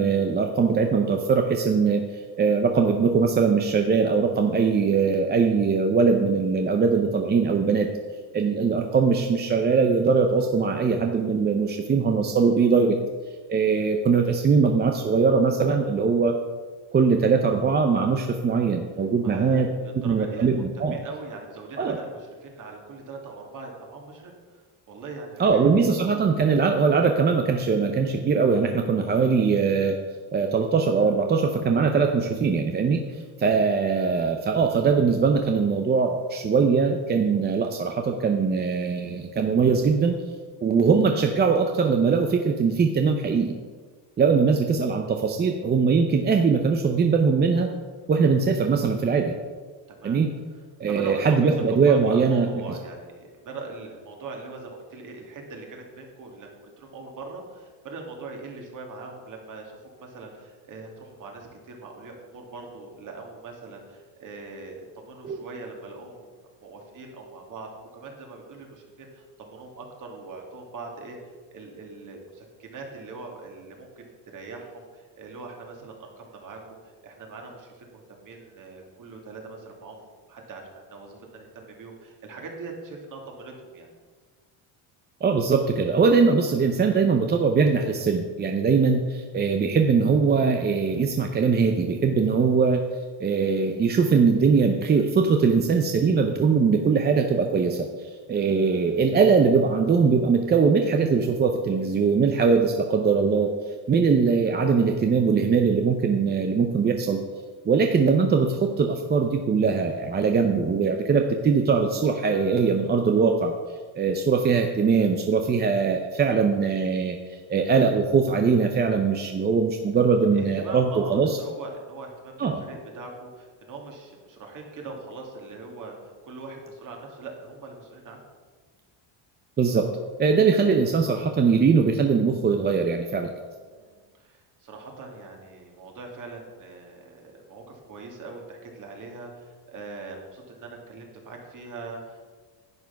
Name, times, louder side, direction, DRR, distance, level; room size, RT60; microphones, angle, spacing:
voice 1, 0.0-7.9 8.3-12.9 13.5-16.3 16.9-19.7 20.0-21.0 21.8-22.0 25.4-30.0 30.3-40.2 40.6-43.5 44.2-47.7 48.1-49.3 50.0-50.3 50.8-52.5 65.2-65.4 85.2-92.8 93.2-103.5 103.9-107.2 107.6-113.5 114.0-121.4 122.4-122.6 129.6-129.9 130.2-133.3, right 5 dB, 20° right, 4 dB, 0.6 m, -21 dB
voice 2, 19.2-24.6 24.9-25.9 33.2-33.3 49.9-50.2 50.8-83.9 120.3-128.2 133.7-142.3, right 3 dB, 45° right, 1 dB, 2.5 m, -41 dB
11.0 x 9.3 x 5.8 m, 1.5 s
cardioid pair, 150°, 45 cm